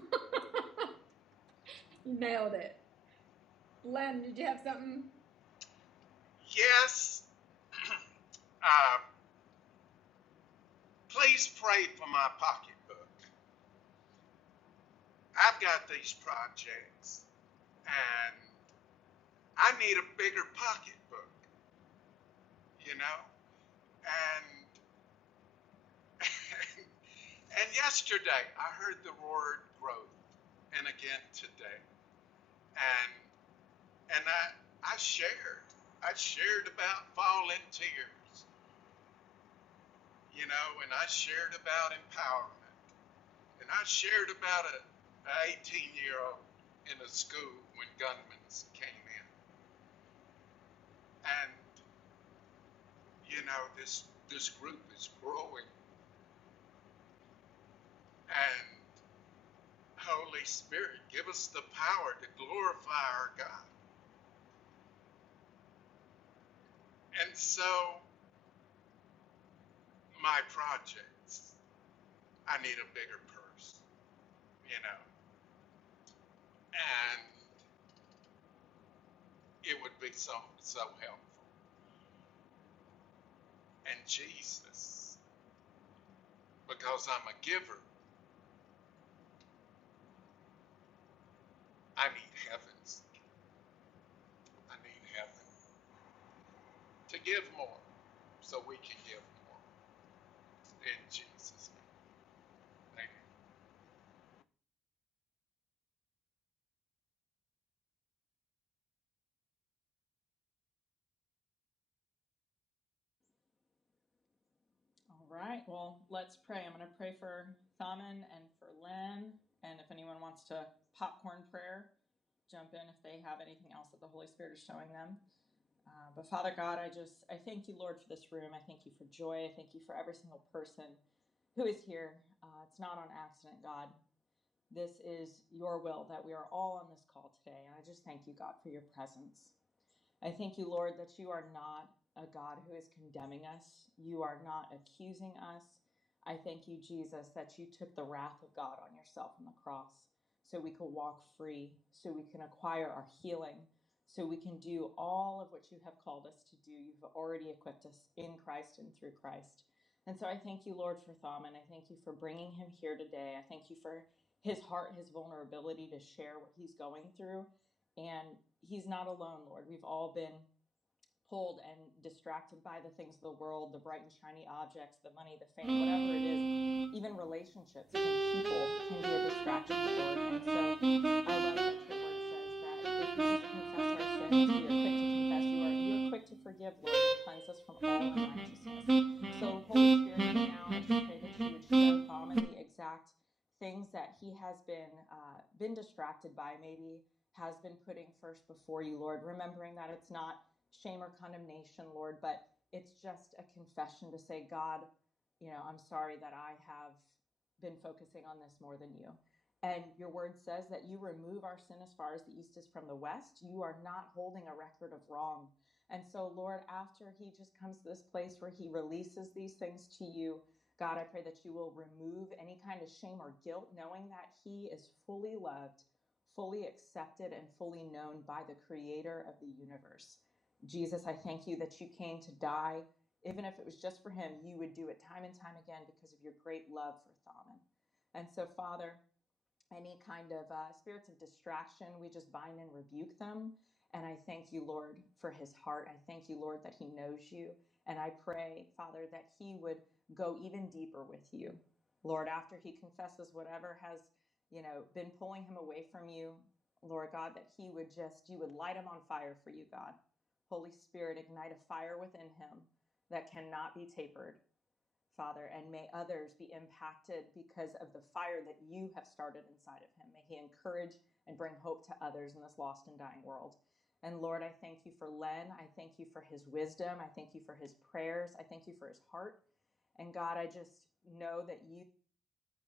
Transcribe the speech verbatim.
Nailed it. Len, did you have something? Yes. uh, please pray for my pocketbook. I've got these projects, and I need a bigger pocketbook, you know? And, and, and yesterday, I heard the word growth, and again today. And and I I shared. I shared about falling tears, you know, and I shared about empowerment. And I shared about a an eighteen-year-old in a school when gunmen came in. And, you know, this this group is growing. And Holy Spirit, give us the power to glorify our God. And so, my projects, I need a bigger purse, you know. And it would be so, so helpful. And Jesus, because I'm a giver, I need heavens. I need heaven to give more so we can give more. In Jesus' name. Amen. All right, well, let's pray. I'm going to pray for Thaman and for Len, and if anyone wants to popcorn prayer, jump in if they have anything else that the Holy Spirit is showing them. Uh, but Father God, I just, I thank you, Lord, for this room. I thank you for Joy. I thank you for every single person who is here. Uh, it's not on accident, God. This is your will that we are all on this call today. And I just thank you, God, for your presence. I thank you, Lord, that you are not a God who is condemning us. You are not accusing us. I thank you, Jesus, that you took the wrath of God on yourself on the cross so we could walk free, so we can acquire our healing, so we can do all of what you have called us to do. You've already equipped us in Christ and through Christ. And so I thank you, Lord, for Thaman. I thank you for bringing him here today. I thank you for his heart, his vulnerability to share what he's going through. And he's not alone, Lord. We've all been pulled and distracted by the things of the world, the bright and shiny objects, the money, the fame, whatever it is. Even relationships, even people can be a distraction, Lord. And so I love that your word says that if we just confess our sins, you're quick to confess. You are you're quick to forgive, Lord, and cleanse us from all unrighteousness. So Holy Spirit, now I just pray that you would show Thaman the exact things that he has been uh, been distracted by, maybe has been putting first before you, Lord, remembering that it's not shame or condemnation, Lord, but it's just a confession to say, God, you know, I'm sorry that I have been focusing on this more than you. And your word says that you remove our sin as far as the east is from the west. You are not holding a record of wrong. And so, Lord, after he just comes to this place where he releases these things to you, God, I pray that you will remove any kind of shame or guilt, knowing that he is fully loved, fully accepted, and fully known by the creator of the universe. Jesus, I thank you that you came to die. Even if it was just for him, you would do it time and time again because of your great love for Thaman. And so, Father, any kind of uh, spirits of distraction, we just bind and rebuke them. And I thank you, Lord, for his heart. I thank you, Lord, that he knows you. And I pray, Father, that he would go even deeper with you. Lord, after he confesses whatever has, you know, been pulling him away from you, Lord God, that he would just, you would light him on fire for you, God. Holy Spirit, ignite a fire within him that cannot be tapered, Father, and may others be impacted because of the fire that you have started inside of him. May he encourage and bring hope to others in this lost and dying world. And Lord, I thank you for Len. I thank you for his wisdom. I thank you for his prayers. I thank you for his heart. And God, I just know that you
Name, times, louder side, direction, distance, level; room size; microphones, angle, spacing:
voice 1, 0.1-0.9 1.7-2.7 3.8-5.1, right 7 dB, 70° right, 0.8 m, -38 dB
voice 2, 6.4-7.2 7.7-8.1 8.6-9.1 11.1-13.3 15.3-17.2 17.8-18.5 19.6-21.3 22.8-23.3 24.0-24.6 26.2-30.1 30.7-31.8 32.7-33.2 34.1-34.6 34.8-35.7 36.0-38.5 40.3-42.7 43.6-44.9 45.2-46.5 46.9-49.3 51.2-51.6 53.2-55.7 58.3-58.9 60.0-63.7 67.1-68.0 70.1-71.4 72.5-73.7 74.6-75.0 76.7-77.4 79.6-81.2 83.8-85.2 86.7-87.8 92.0-93.0 94.7-95.3 96.2-96.7 97.1-98.0 98.4-99.6 100.6-101.7 102.9-103.2, left 12 dB, 85° left, 0.5 m, -36 dB
voice 3, 115.1-119.3 119.6-121.8 122.5-125.2 125.9-131.0 131.6-134.0 134.7-139.5 140.2-141.9 142.2-145.7 146.3-150.1 150.4-153.7 154.1-159.5 160.1-164.0 164.4-167.5 168.0-170.5 171.3-176.4 176.9-180.9 181.3-193.0 193.6-197.0 197.3-200.4 200.7-202.4 202.7-204.9 205.4-207.0 207.6-209.2 209.6-215.5 215.9-220.4 220.8-225.7 226.3-230.2 230.6-232.8 233.2-237.0 237.3-237.6 238.1-239.0 239.7-243.5 243.9-247.6 247.9-249.8 250.1-251.6 252.0-254.0 254.5-256.5 256.8-260.0 260.5-262.7 263.1-264.3 265.2-271.0 271.3-273.5 274.0-279.3 280.0-281.8, left 3 dB, 30° left, 0.6 m, -47 dB
sound 1, 175.6-176.9 177.9-186.1 186.9-187.5 187.8-192.4, right 3 dB, 30° right, 1.1 m, -32 dB
8.6 x 7.9 x 3.4 m
cardioid pair, 90°, 0 cm